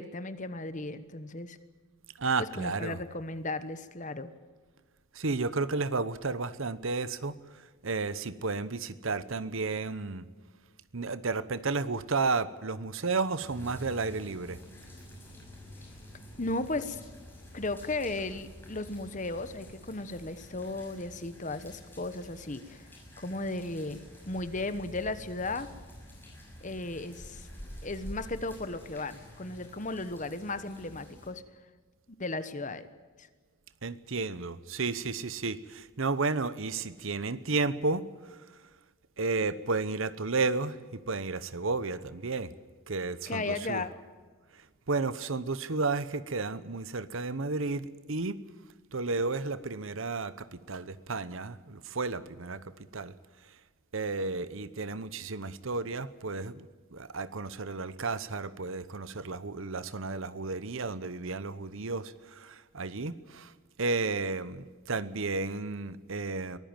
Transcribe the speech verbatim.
directamente a Madrid, entonces ah, pues claro. Para recomendarles, claro. Sí, yo creo que les va a gustar bastante eso. Eh, si pueden visitar también, ¿de repente les gusta los museos o son más del aire libre? No, pues creo que el- los museos hay que conocer la historia, sí, todas esas cosas así, como de muy de muy de la ciudad. eh, es, es más que todo por lo que van, conocer como los lugares más emblemáticos de la ciudad. Entiendo, sí, sí, sí, sí. No, bueno, y si tienen tiempo, eh, pueden ir a Toledo y pueden ir a Segovia también, que ¿Qué son hay dos ciudades. allá? Bueno, son dos ciudades que quedan muy cerca de Madrid y Toledo es la primera capital de España, fue la primera capital, eh, y tiene muchísima historia. Puedes a- conocer el Alcázar, puedes conocer la, ju- la zona de la judería donde vivían los judíos allí. Eh, también eh,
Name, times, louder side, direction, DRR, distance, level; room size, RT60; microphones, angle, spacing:
voice 1, 0.0-1.6 2.4-4.3 16.4-17.0 17.5-25.7 26.6-27.5 27.8-31.4 32.2-32.9 33.2-33.3 43.3-43.9, left 2 dB, 35° left, 12 dB, 1.2 m, -35 dB
voice 2, 2.2-3.0 5.1-7.3 7.8-10.3 10.9-14.6 33.8-38.0 38.3-38.4 39.2-42.5 42.9-43.8 44.9-48.4 48.9-52.6 52.9-53.1 53.9-63.5 63.8-66.6, right 3 dB, 65° right, 15 dB, 1.0 m, -32 dB
sound 1, 13.4-31.3, left 1 dB, 10° left, 6.1 m, -48 dB
23.5 x 15.0 x 9.1 m, 1.4 s
head